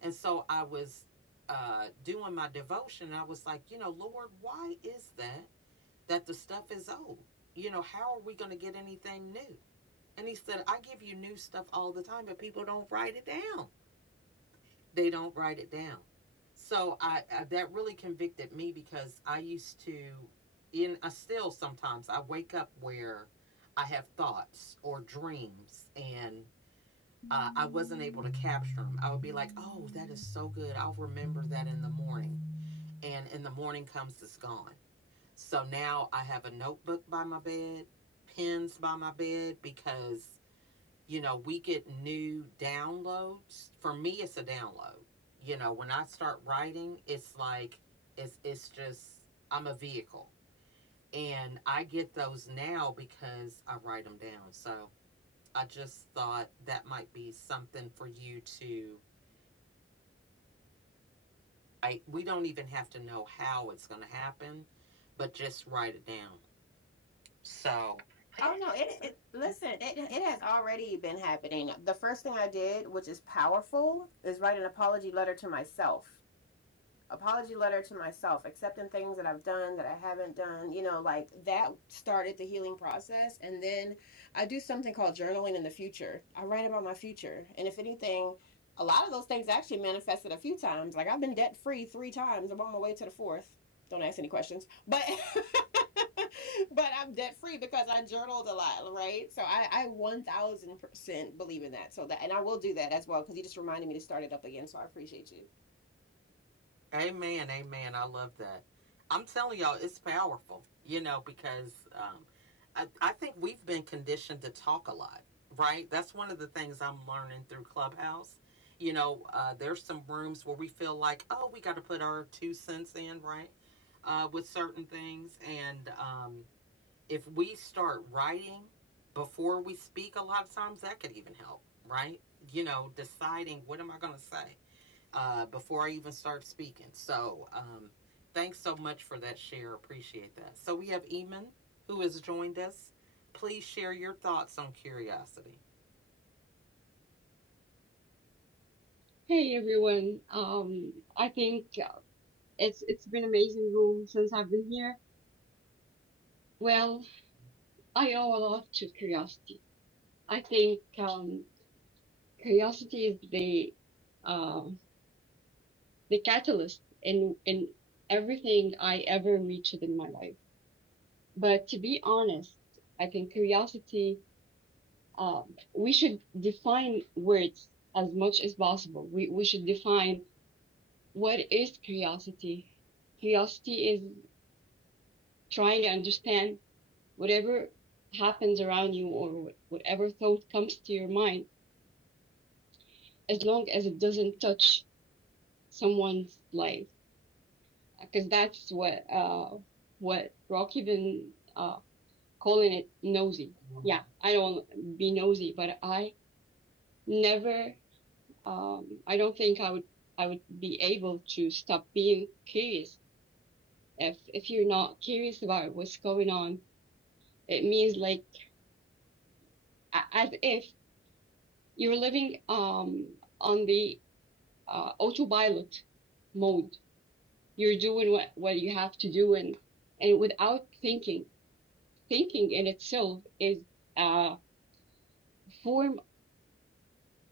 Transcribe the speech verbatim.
And so I was uh, doing my devotion, and I was like, you know, Lord, why is that, that the stuff is old? You know, how are we going to get anything new? And he said, I give you new stuff all the time, but people don't write it down. They don't write it down. So I, I that really convicted me, because I used to, in I still sometimes, I wake up where I have thoughts or dreams, and uh, I wasn't able to capture them. I would be like, oh, that is so good. I'll remember that in the morning. And in the morning comes, it's gone. So now I have a notebook by my bed, pens by my bed, because, you know, we get new downloads. For me, it's a download. You know, when I start writing, it's like, it's, it's just, I'm a vehicle. And I get those now because I write them down. So I just thought that might be something for you to, I, we don't even have to know how it's going to happen, but just write it down. So. Oh, no, it, it listen, it, it has already been happening. The first thing I did, which is powerful, is write an apology letter to myself. Apology letter to myself, accepting things that I've done, that I haven't done, you know, like that started the healing process. And then I do something called journaling in the future. I write about my future. And if anything, a lot of those things actually manifested a few times. Like I've been debt free three times. I'm on my way to the fourth. Don't ask any questions. But but I'm debt free because I journaled a lot, right? So I, I one thousand percent believe in that. So that, and I will do that as well, because you just reminded me to start it up again. So I appreciate you. Amen, amen. I love that. I'm telling y'all, it's powerful, you know, because um, I, I think we've been conditioned to talk a lot, right? That's one of the things I'm learning through Clubhouse. You know, uh, there's some rooms where we feel like, oh, we got to put our two cents in, right, uh, with certain things. And um, if we start writing before we speak, a lot of times that could even help, right? You know, deciding what am I going to say? Uh, before I even start speaking. So, um, thanks so much for that share. Appreciate that. So we have Eamon, who has joined us. Please share your thoughts on curiosity. Hey everyone. Um, I think uh, it's it's been an amazing room since I've been here. Well, I owe a lot to curiosity. I think um, curiosity is the um, the catalyst in, in everything I ever reached in my life. But to be honest, I think curiosity, uh, we should define words as much as possible. We, we should define what is curiosity. Curiosity is trying to understand whatever happens around you or whatever thought comes to your mind, as long as it doesn't touch someone's life, because that's what uh what Rocky been uh calling it, nosy. Yeah, I don't be nosy, but I never um I don't think I would I would be able to stop being curious. If if you're not curious about what's going on, it means like as if you're living um on the Uh, autopilot mode. You're doing what, what you have to do, and and without thinking. Thinking in itself is a form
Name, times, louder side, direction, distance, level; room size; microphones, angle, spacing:
voice 1, 0.0-1.0 1.5-5.5 6.1-7.2 7.6-9.6 10.2-13.7 14.9-16.0 16.6-20.3 20.7-23.3 23.8-26.5 27.3-32.4 32.7-34.8 35.4-37.9 38.3-40.2 41.1-45.0 45.4-47.7 48.2-49.0 49.5-50.2 51.1-54.9 55.5-59.0 61.8-64.6 65.2-66.4 67.4-68.0 68.3-68.6 69.0-69.1 106.9-108.6 109.1-112.2 112.7-115.2 115.5-118.3 118.8-123.5 124.0-126.4 127.1-128.7 129.2-131.6 131.8-137.9 138.3-141.5 141.9-142.7 143.3-145.5, right 2 dB, 70° right, 0.7 m, -37 dB
sound 1, 27.2-33.2, equal, 15° left, 0.7 m, -40 dB
voice 2, 68.4-76.0 77.1-88.4 88.8-93.4 93.9-105.5, left 2 dB, 55° left, 0.6 m, -34 dB
voice 3, 149.3-151.9 152.6-155.0 156.6-157.2 157.9-159.4 160.3-161.4 162.4-163.7 164.2-164.8 166.1-166.8 167.0-167.7 168.1-170.3 171.4-172.5 173.0-174.2 175.2-177.5 177.9-180.3 181.1-182.6 183.2-184.2 185.5-186.6 187.2-187.7 188.1-191.4 193.3-194.8 195.7-196.3 196.5-196.8 198.1-199.6 200.0-201.8 202.4-206.1 207.1-207.7 208.4-209.8 210.2-212.9 214.0-216.6 217.5-218.2 219.9-220.7 221.8-223.1 223.4-224.0 224.7-225.8 226.3-226.7 227.6-229.6 230.0-231.2 232.1-233.6 234.0-234.4 235.6-236.0, right 3 dB, 35° right, 0.5 m, -30 dB
2.5 x 2.2 x 2.5 m
head